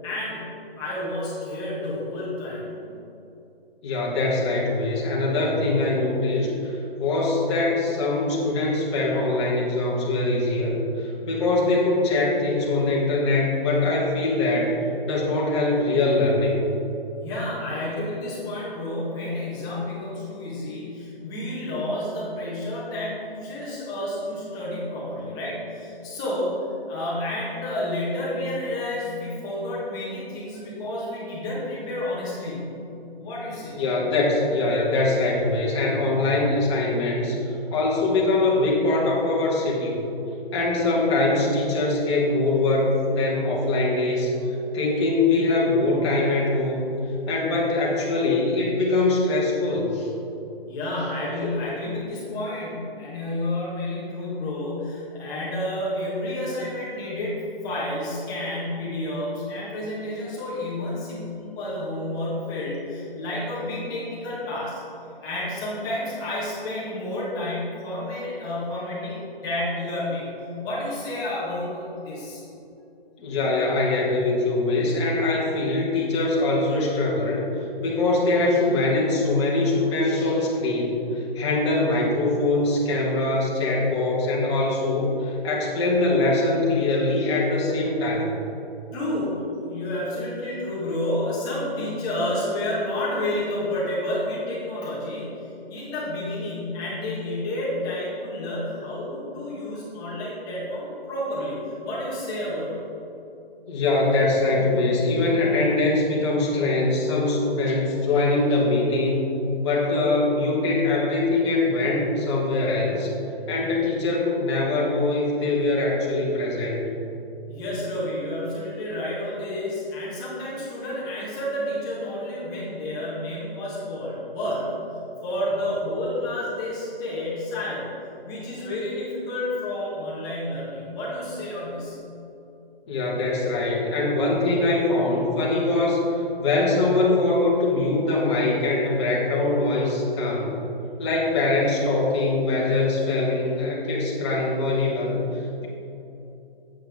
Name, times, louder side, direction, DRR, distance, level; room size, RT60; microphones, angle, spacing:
voice 1, 0.0-0.5 0.8-2.9 17.2-26.5 26.9-32.7 33.2-33.8 50.6-64.8 65.2-70.3 70.6-72.5 88.9-102.8 117.5-124.7 125.2-127.9 128.2-132.0, left 1 dB, 10° left, -7 dB, 1.5 m, -30 dB
voice 2, 3.8-14.7 15.0-16.7 33.8-37.4 37.7-40.1 40.5-46.9 47.3-50.1 73.2-77.4 77.8-88.3 103.7-109.3 109.6-113.1 113.5-116.9 132.9-140.5 141.0-145.7, left 2 dB, 30° left, -4 dB, 1.6 m, -23 dB
8.2 x 7.9 x 3.6 m, 2.8 s
hypercardioid pair, 160°, 31 cm